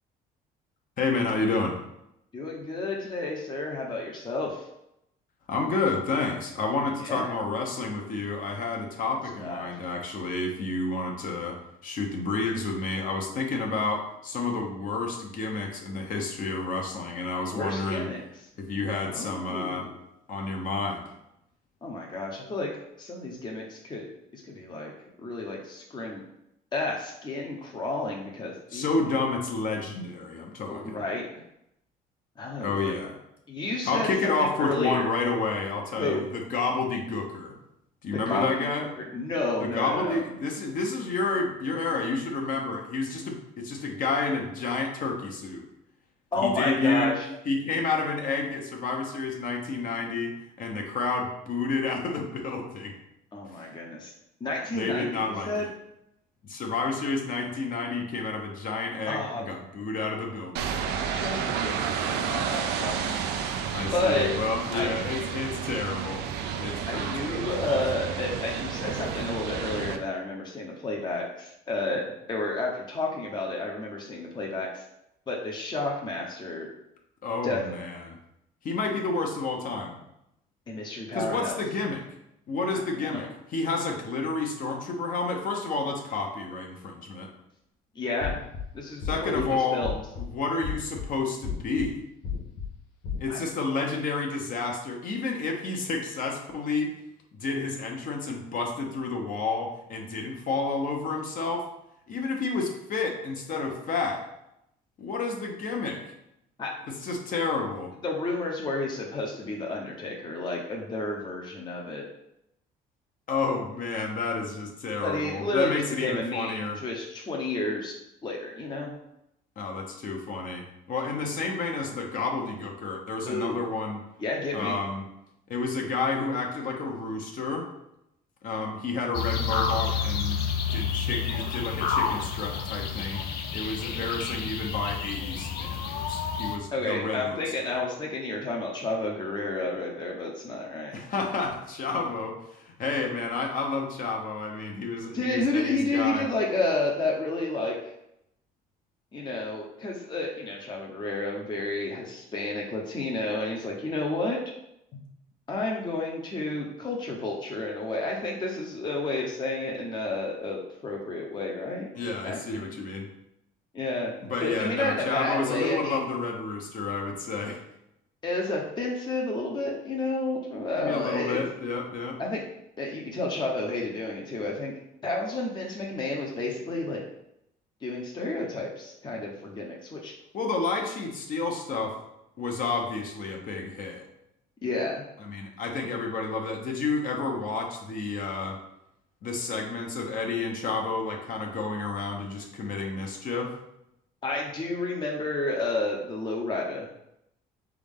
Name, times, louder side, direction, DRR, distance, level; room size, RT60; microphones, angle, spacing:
voice 1, 1.0-1.8 5.5-11.6 11.8-18.1 18.6-19.9 20.3-21.0 28.7-31.0 32.6-33.1 33.8-37.5 38.0-38.9 39.6-45.6 46.4-47.1 47.5-52.9 53.6-53.7 54.7-55.7 56.4-60.7 63.7-66.2 66.6-67.6 77.2-78.2 78.6-80.0 81.1-82.0 82.5-87.3 89.0-89.8 90.2-92.0 93.2-96.9 97.3-101.6 102.1-104.2 105.0-106.1 106.9-107.9 113.3-116.8 119.6-124.0 124.5-125.0 125.5-127.7 128.4-130.4 130.7-133.2 133.5-137.7 140.9-146.3 154.9-155.0 161.9-163.1 164.2-167.6 170.8-172.2 180.3-182.0 182.4-184.0 185.2-188.6 189.2-193.5, left 4 dB, 55° left, 1 dB, 1.0 m, -30 dB
voice 2, 2.3-4.7 7.0-7.2 9.4-9.7 17.4-18.2 19.1-19.9 21.8-22.7 23.0-24.9 25.2-26.2 26.7-28.9 30.7-31.3 32.4-32.9 33.5-35.1 36.0-36.2 38.1-38.7 39.1-40.2 46.3-47.3 53.3-54.1 54.4-55.7 59.1-59.5 61.1-61.7 62.0-63.2 63.9-64.3 64.7-64.9 66.9-74.8 75.3-76.7 77.4-77.8 80.7-81.6 82.7-83.3 87.9-88.4 88.7-89.5 89.7-90.0 93.3-93.4 106.6-106.7 108.0-112.1 115.0-117.9 118.2-118.9 123.3-123.7 124.2-124.8 136.7-141.0 145.1-147.7 149.1-154.4 155.5-161.9 162.2-162.8 163.7-166.1 168.2-171.4 172.2-172.4 172.8-174.7 175.0-177.0 177.8-180.1 184.6-185.0 194.2-196.9, left 2 dB, 25° left, -1 dB, 0.8 m, -31 dB
sound 1, 60.6-70.0, right 7 dB, 85° right, 0.5 m, -31 dB
Cardiac and Pulmonary Sounds, 88.2-88.6 89.0-89.4 89.8-90.2 90.6-91.0 91.4-91.9 92.2-92.7 93.0-93.2, left 6 dB, 85° left, 1.0 m, -32 dB
sound 2, 129.1-136.6, left 7 dB, 70° left, 0.5 m, -29 dB
4.0 x 3.6 x 3.6 m, 0.80 s
cardioid pair, 110°, 17 cm